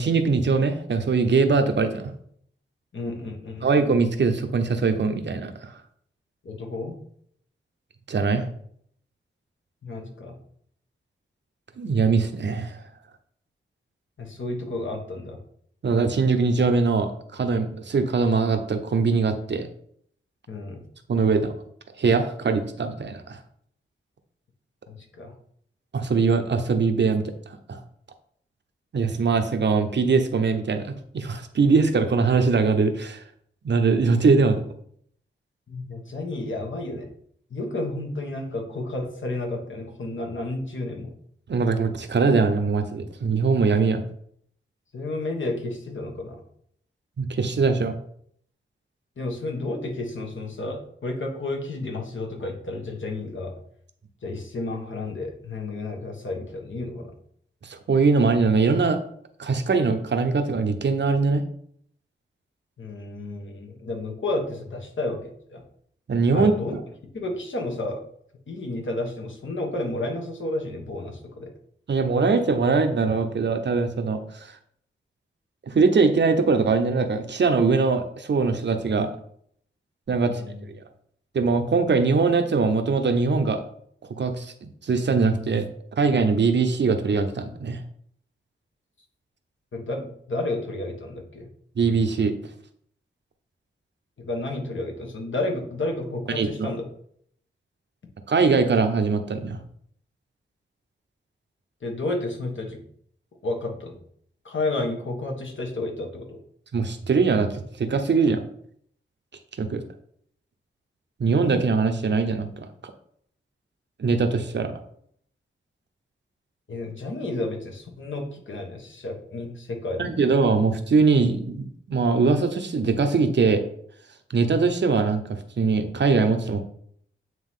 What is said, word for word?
新宿に丁目なんかそういうゲーバーとかあるじゃん。うんうんうん。可愛い子見つけてそこに誘い込むみたいな。男じゃない？なんすか？闇っすね。そういうとこがあったんだ。だから新宿に丁目の角に、すぐ角曲がったコンビニがあって、うん、そこの上の部屋借りてたみたいな。確か。遊びは、遊び部屋みたいな。いや、まあ、その ピーディーエス ごめんみたいな。今、ピーディーエス からこの話だがる、なる予定では。いや、ジャニーやばいよね。よく本当になんか告発されなかったよね。こんな何十年も。まだもう力だよね、もうマジで。日本も闇や。それもメディア消してたのかな？消してたでしょ。でもそれどうやって消すの？そのさ、これからこういう記事出ますよとか言ったら、じゃあジャニーが、じゃあせんまん払んで何も言わないでくださいみたいなの言うのかな？そういうのもありだな。いろんな貸し借りの絡み方が利権のあるんじゃない？うーん。でも向こうだってさ、出したいわけじゃん。日本どう結局記者もさ、いいネタ出してもそんなお金もらえなさそうだしね、ボーナスとかで。いや、もらえるっちゃもらえるんだろうけど、多分その、触れちゃいけないところとかあるんじゃない？なんか記者の上の層の人たちが、なんかついてるやん。でも今回日本のやつももともと日本が告発したんじゃなくて、海外の ビービーシー が取り上げたんだね。だ誰が取り上げたんだっけ？ ビービーシー。だから何取り上げたの？その誰が、誰が告発したんだ？海外から始まったんだよ。で、どうやってその人たち分かったの？海外に告発した人がいたってこと？もう知ってるじゃん。だってでかすぎるじゃん。結局。日本だけの話じゃないじゃん。なんか、ネタとしたら。いや、ジャニーズは別にそんな大きくないです。世界だけど、もう普通に、まあ噂としてでかすぎて、ネタとしてはなんか普通に海外持ってても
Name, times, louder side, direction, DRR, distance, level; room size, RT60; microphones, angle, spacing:
voice 1, 0.0-2.1 3.6-5.8 8.1-8.5 11.8-12.8 15.8-19.7 21.1-21.5 22.0-23.4 25.9-27.2 27.7-27.8 28.9-33.2 33.6-34.6 41.5-44.0 47.2-48.0 57.6-59.0 59.4-61.4 66.1-66.8 71.9-74.6 75.7-79.1 80.1-80.4 80.7-80.8 81.3-83.6 84.2-85.7 86.0-87.8 91.8-92.4 96.3-96.7 98.3-99.6 106.7-108.4 109.6-109.9 111.2-112.7 114.0-114.7 120.0-123.6 124.3-126.6, right 4 dB, 60° right, 7 dB, 0.8 m, -22 dB
voice 2, 2.9-3.7 6.4-7.0 9.8-10.4 14.2-15.4 20.5-20.8 24.9-25.3 35.7-37.1 37.5-41.1 44.9-46.4 49.2-53.5 54.2-57.1 62.8-65.6 66.3-66.7 67.1-68.0 68.5-71.5 80.2-80.6 89.7-91.5 94.2-96.8 101.8-102.8 103.4-104.0 104.4-106.4 116.7-120.4, left 2 dB, 65° left, 1 dB, 1.4 m, -31 dB
9.0 x 3.0 x 3.7 m, 0.65 s
cardioid pair, 65°, 21 cm